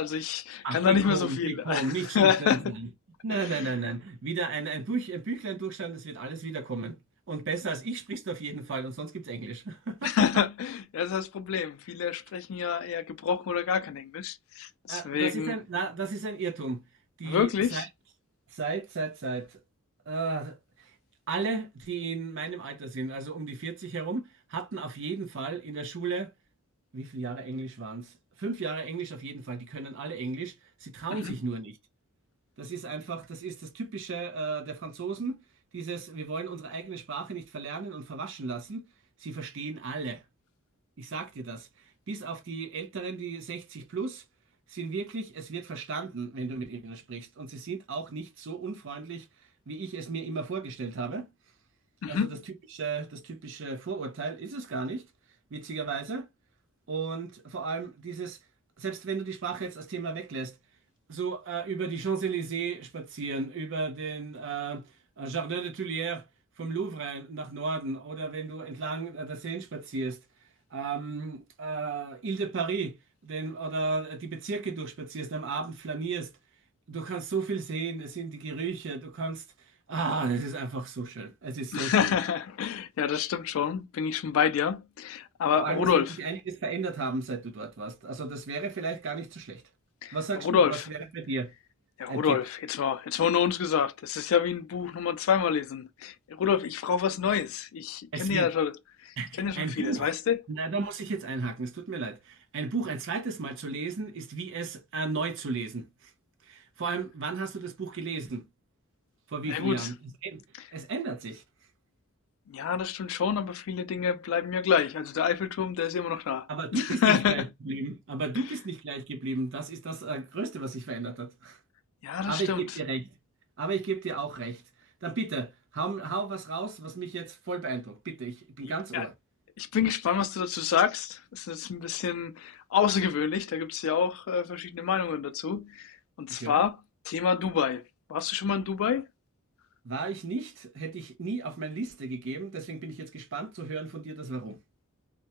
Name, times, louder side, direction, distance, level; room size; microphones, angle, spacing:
voice 1, 0.0-1.9 2.1-2.7 3.3-3.7 10.0-15.5 17.2-17.8 31.1-31.4 52.0-52.4 81.7-86.1 90.0-90.2 90.4-90.8 92.0-98.7 99.1-100.4 109.5-109.9 112.5-117.4 122.0-122.6 128.9-129.1 129.6-136.8 137.1-137.8 138.1-139.0, left 7 dB, 65° left, 0.3 m, -28 dB
voice 2, 0.6-2.9 3.2-7.0 7.3-10.3 14.9-16.8 17.2-17.9 18.5-19.6 20.1-20.9 21.3-26.3 26.9-28.1 28.4-30.5 30.8-31.8 32.6-35.4 35.7-38.9 39.2-40.2 41.0-41.7 42.1-44.2 44.7-49.3 49.7-51.3 52.1-55.0 55.5-56.3 56.9-58.4 58.8-60.6 61.1-64.8 65.2-66.2 66.6-70.2 70.7-73.0 73.2-76.3 76.9-79.4 79.9-82.1 85.5-89.6 90.1-91.5 92.1-92.4 98.1-98.5 99.2-100.1 100.5-106.1 106.5-108.5 109.3-110.4 110.7-111.4 116.5-121.6 122.3-123.1 123.6-124.6 125.0-129.1 136.3-136.6 139.8-144.6, right 4 dB, 55° right, 0.5 m, -34 dB
2.1 x 2.1 x 2.8 m
head